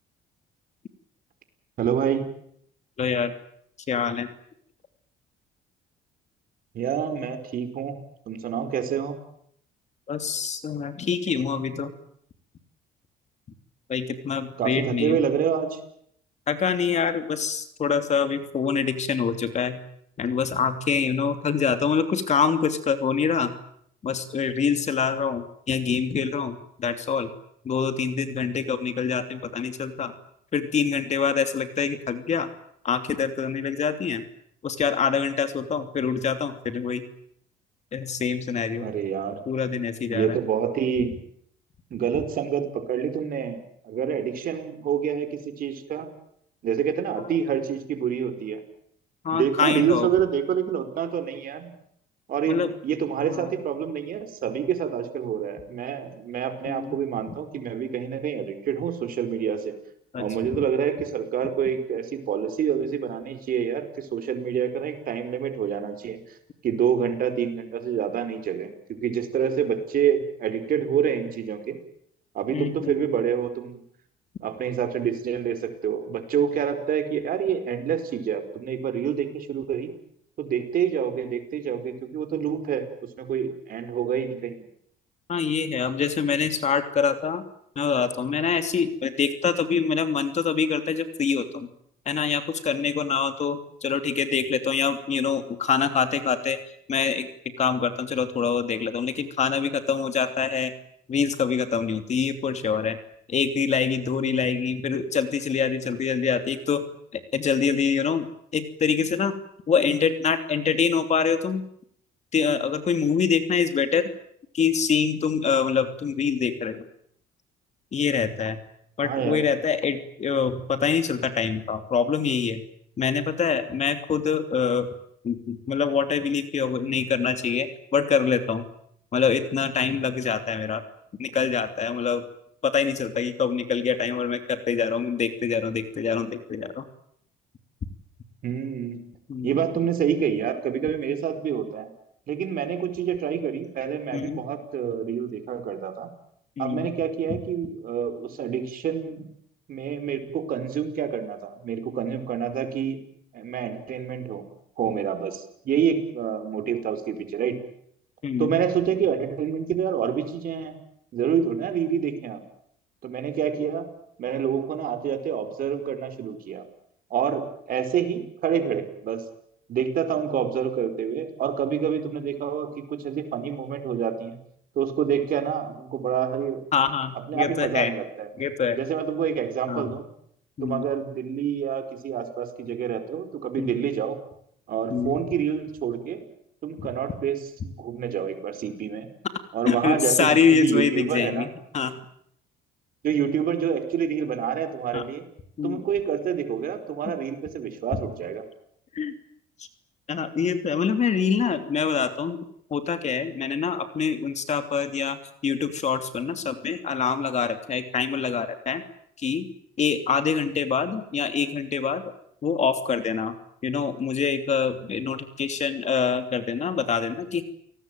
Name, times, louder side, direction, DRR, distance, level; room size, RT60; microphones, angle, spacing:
voice 1, 1.8-2.3 6.7-9.2 14.6-15.8 38.8-39.4 40.1-41.2 41.9-46.1 46.6-48.6 49.3-51.7 52.3-59.7 60.2-66.4 66.6-71.8 72.3-73.8 74.4-79.9 80.4-82.9 83.2-84.6 119.0-119.4 138.4-139.1 139.4-141.9 142.3-146.1 146.6-149.3 149.7-153.0 153.3-154.4 154.8-157.6 158.4-160.8 161.1-162.4 163.0-163.9 164.2-166.7 167.1-169.3 169.7-174.4 174.7-176.6 177.3-178.3 178.8-180.0 180.6-184.2 184.7-186.2 186.6-189.1 189.5-191.5 193.0-195.2 195.6-198.4, right 8 dB, 60° right, 9 dB, 4.9 m, -27 dB
voice 2, 3.0-3.3 3.9-4.3 10.1-11.9 13.9-15.2 16.5-19.8 20.2-23.5 24.0-27.3 27.6-30.1 30.5-32.5 32.8-34.2 34.6-37.0 37.9-38.9 39.5-40.4 47.2-47.3 49.2-50.1 52.5-52.7 53.2-53.5 56.7-57.0 57.3-57.4 60.1-60.2 72.5-73.0 85.3-87.4 87.7-91.7 92.0-96.6 96.9-97.3 97.6-100.7 101.1-103.0 103.3-106.9 107.1-108.3 108.5-109.3 109.7-111.6 112.3-114.1 114.5-116.8 117.9-118.6 119.0-122.6 123.0-124.9 125.2-128.6 129.1-130.8 131.2-132.2 132.6-136.8 139.3-139.6 144.1-144.4 146.6-146.9 147.3-147.4 158.2-158.6 176.7-177.9 178.4-178.8 179.7-179.9 180.6-180.8 183.6-183.7 184.9-185.2 189.7-191.5 191.7-192.0 194.9-195.0 195.6-195.8 197.9-198.0 198.9-199.1 199.6-199.7 200.1-202.4 202.7-208.8 209.2-209.5 209.8-212.0 212.4-213.3 213.6-217.4, left 6 dB, 40° left, 9 dB, 3.0 m, -25 dB
29.0 x 19.0 x 9.2 m, 0.69 s
cardioid pair, 110°, 17 cm